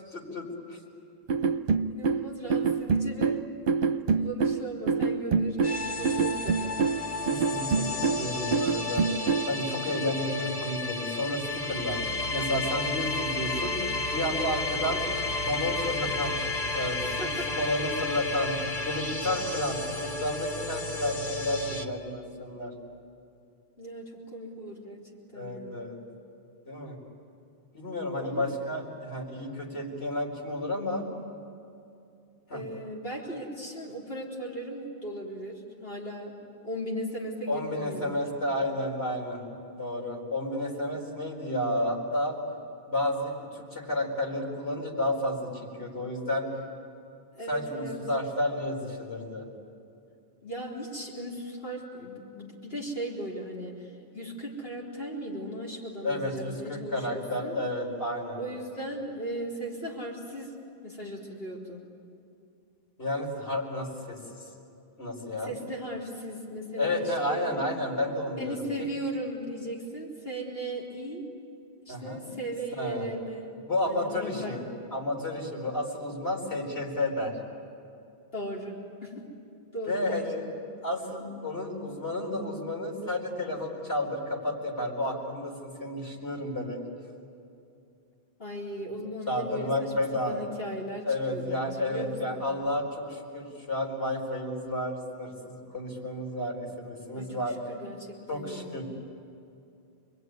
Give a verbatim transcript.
İnanılmaz rahatsız edici ve kullanışlı ama sen gönderince mesela sen bir izliyorsun, bir anda arkadan balon fırlatan, balonu fırlatan ya da gitar kıran, ekranda gitar kıran şeyler geliyor animasyonlar. Ya çok komik olur gerçekten. Evet, evet. Değil mi? Bilmiyorum hani başka yani iyi kötü etkilenen kim olur ama Ee, belki iletişim operatörleri mutlu olabilir. Hala on bin S M S'e geliyor. on bin S M S'te aynen aynen. Doğru. on bin S M S neydi ya? Hatta bazı Türkçe karakterleri kullanınca daha fazla çekiyordu. O yüzden evet, sadece evet. ünsüz harflerle yazışılırdı. Ya hiç ünsüz harf... Bir de şey böyle hani yüz kırk karakter miydi? Onu aşmadan evet, yüz kırk karakter. Evet, aynen. O yüzden e, sesli harfsiz mesaj atılıyordu. Yani harf nasıl sessiz? Nasıl ya? Sesli harfsiz mesela. Evet, işte, aynen aynen ben de onu Seni seviyorum diyeceksin. S N I işte S V I L M. Bu amatör işi. Amatör işi bu. Asıl uzman S Ç F der. Doğru. Doğru. Ve asıl onun uzmanın da uzmanı sadece telefonu çaldır kapat yapar. Bu aklındasın seni düşünüyorum demek. Ay o zaman çaldırmak bedava. Evet yani evet yani Allah'a çok şükür şu an Wi-Fi'miz var, sınırsız konuşmamız var, S M S'imiz var. Çok şükür. Çok şükür.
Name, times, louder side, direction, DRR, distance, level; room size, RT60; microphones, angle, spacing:
voice 1, 0.1-0.8 7.3-9.1 9.5-12.0 12.3-13.8 14.1-15.0 15.4-16.4 16.7-18.6 18.8-22.7 25.3-26.0 26.7-27.0 27.7-31.1 32.5-32.6 37.5-39.4 39.7-42.4 42.9-46.5 47.5-49.5 56.0-58.4 63.0-64.2 65.0-65.5 66.8-68.9 71.9-72.3 72.8-73.1 73.6-74.6 74.9-77.4 79.8-80.4 80.8-86.8 89.3-90.4 91.0-97.7 98.3-98.8, left 1 dB, 90° left, -2 dB, 5.1 m, -31 dB
sound 1, 1.3-9.5, right 5 dB, 60° right, 0.9 m, -26 dB
voice 2, 1.9-3.4 4.2-6.6 17.2-17.5 23.8-25.0 25.3-25.8 28.2-28.4 32.5-36.3 36.6-38.4 47.3-48.0 50.4-57.5 58.4-60.5 60.8-61.8 65.3-67.5 68.4-71.2 71.9-73.5 73.8-74.6 78.3-78.8 79.0-79.2 79.7-80.2 88.4-89.9 90.3-92.4 97.2-97.3 97.7-98.8, right 1 dB, 65° left, -3 dB, 4.1 m, -37 dB
sound 2, 5.6-21.9, left 2 dB, 40° left, 1.8 m, -32 dB
28.0 x 21.5 x 9.6 m, 2.5 s
omnidirectional pair, 1.1 m